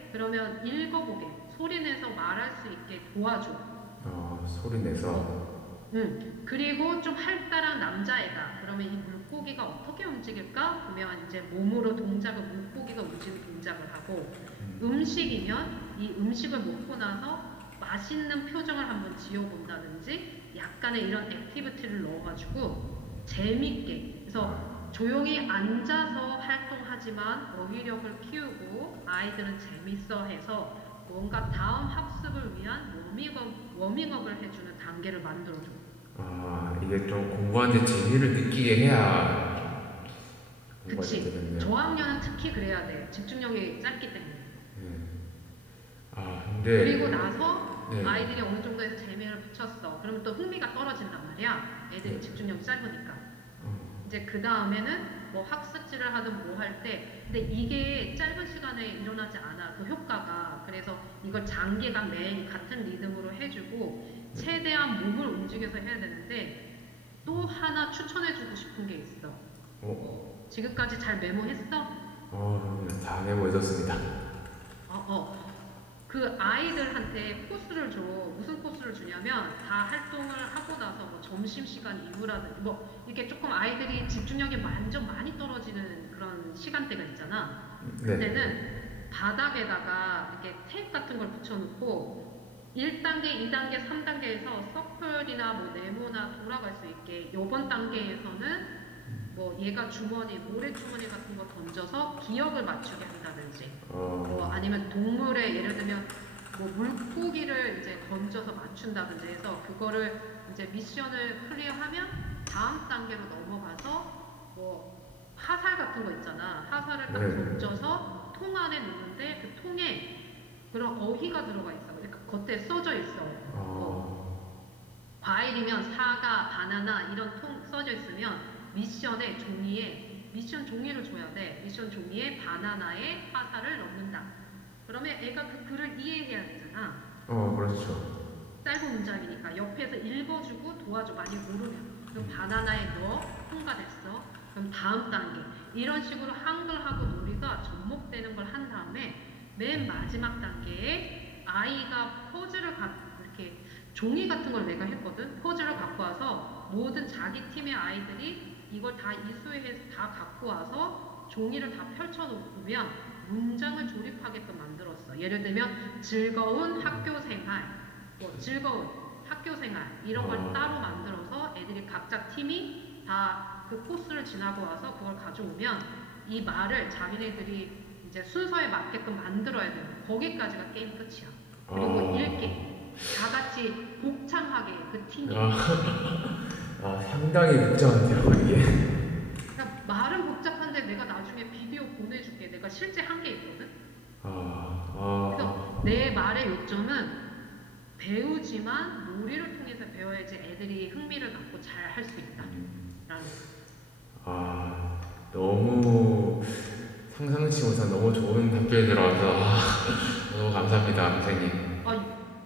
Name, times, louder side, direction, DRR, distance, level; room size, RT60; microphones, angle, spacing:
voice 1, 0.1-3.6 5.1-5.3 5.9-14.3 14.8-17.5 17.8-22.8 23.3-24.6 24.9-35.8 40.9-44.5 46.7-47.7 48.0-53.2 54.0-66.6 67.3-69.4 70.0-70.3 70.5-72.0 74.9-75.5 76.1-87.6 88.0-88.6 89.1-92.1 92.7-98.7 99.3-103.7 104.3-106.1 106.5-110.2 110.5-112.2 112.5-114.1 114.6-114.9 115.4-120.1 120.7-124.0 125.2-130.0 130.3-134.3 134.9-137.0 138.7-141.9 142.1-144.3 144.6-149.2 149.6-151.1 151.5-158.4 158.7-161.0 161.3-167.7 168.2-169.0 169.3-172.7 173.1-175.9 176.3-177.8 178.0-181.4 181.8-182.7 183.1-185.4 189.6-193.7 195.3-197.2 198.0-202.5 203.1-203.5 210.9-211.2 211.8-212.1, right 5 dB, 80° right, 9 dB, 0.4 m, -34 dB
voice 2, 4.0-5.2 14.6-14.9 24.4-24.6 36.1-39.4 39.6-39.8 40.8-41.7 44.8-45.0 46.2-46.9 47.9-48.1 52.0-52.2 53.6-53.9 64.3-64.4 69.8-70.0 72.3-74.0 87.8-88.2 103.9-104.4 112.1-112.2 117.1-117.5 123.5-124.1 137.3-138.0 142.2-142.4 147.0-147.1 170.2-170.6 181.7-182.3 183.0-183.3 185.3-188.8 194.2-195.6 202.4-202.7 203.2-203.4 204.2-204.8 205.3-206.7 207.1-211.6, equal, 10° left, -1 dB, 0.8 m, -27 dB
8.0 x 4.6 x 6.8 m, 2.3 s
head